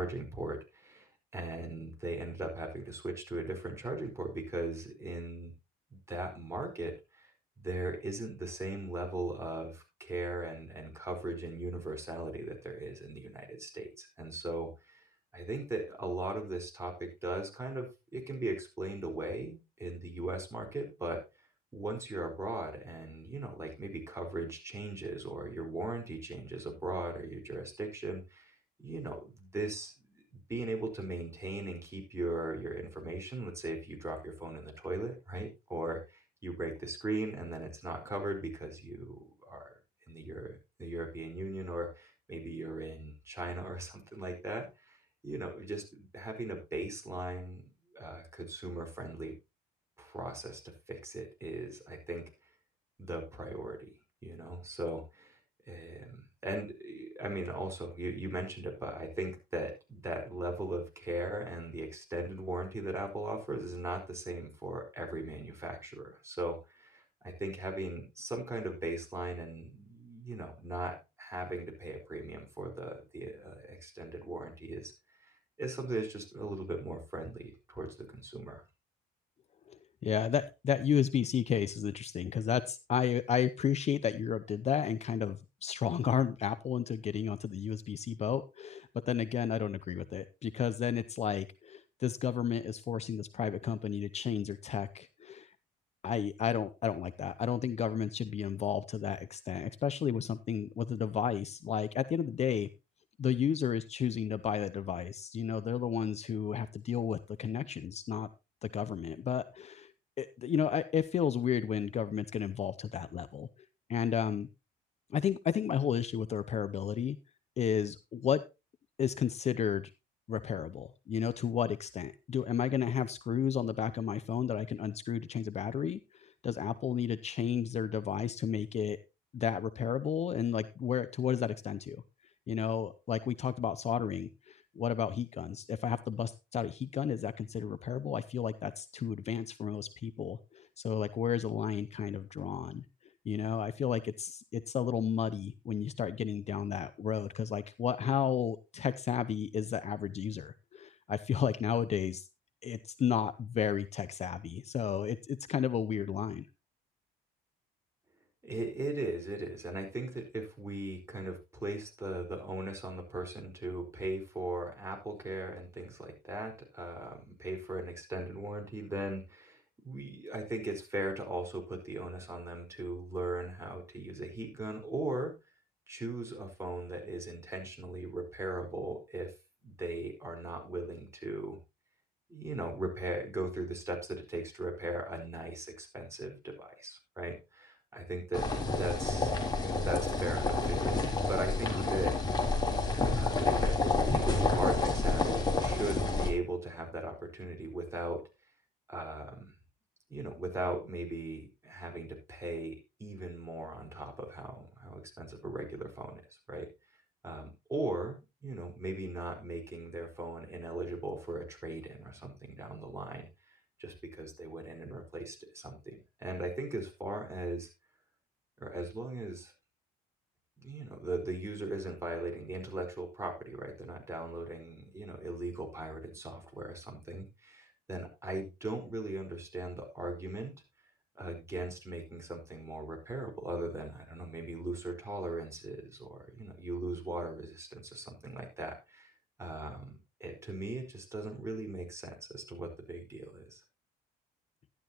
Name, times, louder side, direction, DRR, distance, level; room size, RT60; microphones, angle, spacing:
voice 1, 0.0-5.5 5.9-7.3 7.6-15.0 15.3-21.2 21.7-29.9 30.3-39.8 40.1-47.6 47.9-49.3 50.0-52.2 53.0-53.9 54.2-55.4 55.7-74.9 75.2-78.6 158.4-175.3 175.9-179.3 179.6-181.6 182.3-189.3 189.6-192.1 193.1-198.2 198.9-199.5 200.1-206.2 206.5-206.7 207.2-217.7 218.6-219.5 220.6-230.5 231.1-239.1 239.4-243.6, right 2 dB, 15° right, 3 dB, 4.8 m, -39 dB
voice 2, 79.7-95.5 96.0-102.7 103.2-108.3 108.6-109.9 110.2-113.5 113.9-114.5 115.1-117.2 117.6-118.4 119.0-119.9 120.3-129.0 129.3-132.0 132.5-142.8 143.3-152.3 152.6-156.5, left 8 dB, 40° left, 15 dB, 0.6 m, -32 dB
sound 1, 188.3-196.3, left 3 dB, 25° left, 3.7 m, -29 dB
12.5 x 12.0 x 3.0 m, 0.27 s
cardioid pair, 110°, 17 cm